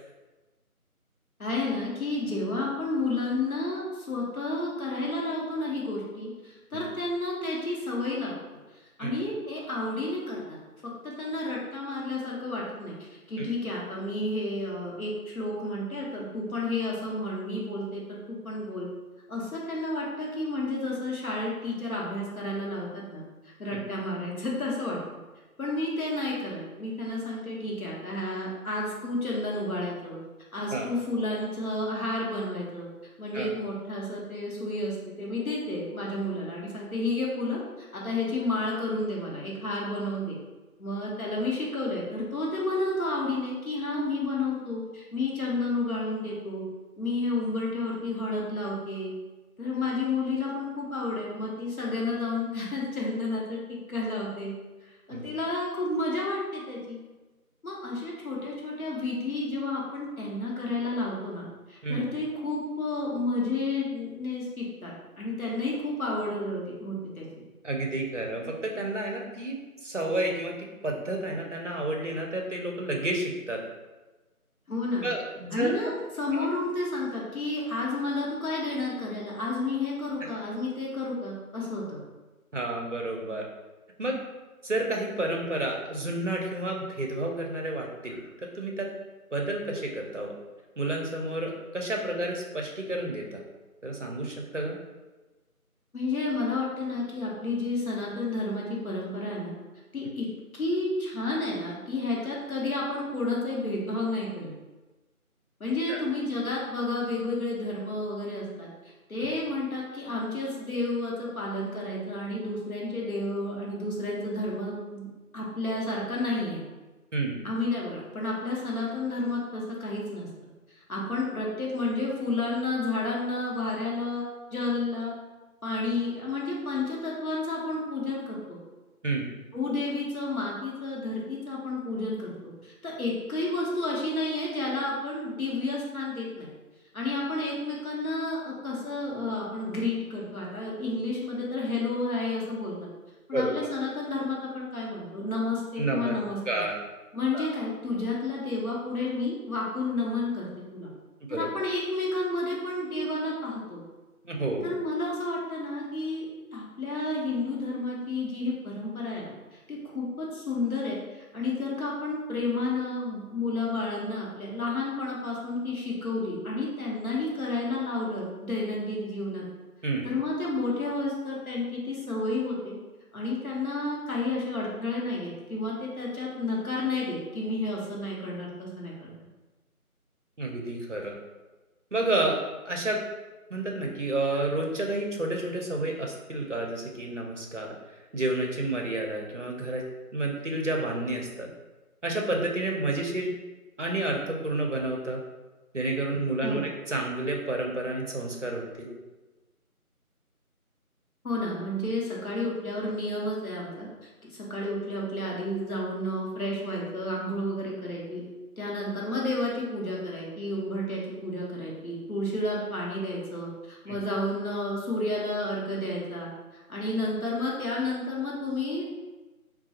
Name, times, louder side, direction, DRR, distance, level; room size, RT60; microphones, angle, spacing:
voice 1, 1.4-8.3 9.0-10.6 11.0-13.0 13.3-18.9 19.3-25.0 25.6-30.2 30.5-32.9 33.2-40.4 40.8-46.6 47.0-49.1 49.6-54.5 55.1-57.0 57.6-67.3 74.7-75.1 75.5-82.0 95.9-99.5 99.9-100.3 100.5-104.5 105.6-108.7 109.1-115.1 115.3-116.6 117.4-120.3 120.9-125.1 125.6-128.6 129.5-136.5 136.9-142.9 143.3-146.6 147.1-150.9 151.3-153.8 154.6-169.5 170.0-172.8 173.1-179.1 196.4-196.7 201.2-203.9 204.2-208.2 208.6-218.9, left 2 dB, 70° left, -4 dB, 1.0 m, -31 dB
voice 2, 67.6-69.5 69.8-70.6 70.8-73.6 75.0-75.7 76.3-76.5 80.2-80.3 82.5-83.5 84.0-84.2 84.6-88.9 89.3-90.3 90.8-93.4 93.8-94.8 105.9-106.0 109.2-109.3 117.1-117.4 129.0-129.3 143.3-143.7 145.8-146.1 146.5-146.7 147.3-147.5 151.3-151.5 154.2-154.7 169.8-170.1 180.4-181.1 181.9-183.0 183.5-187.8 188.1-189.8 190.1-191.5 192.0-193.3 193.8-195.2 195.7-198.9 213.9-214.0, right 2 dB, 55° right, 1 dB, 0.5 m, -30 dB
3.1 x 2.2 x 2.8 m, 1.2 s
figure-of-eight pair, 180°, 44 cm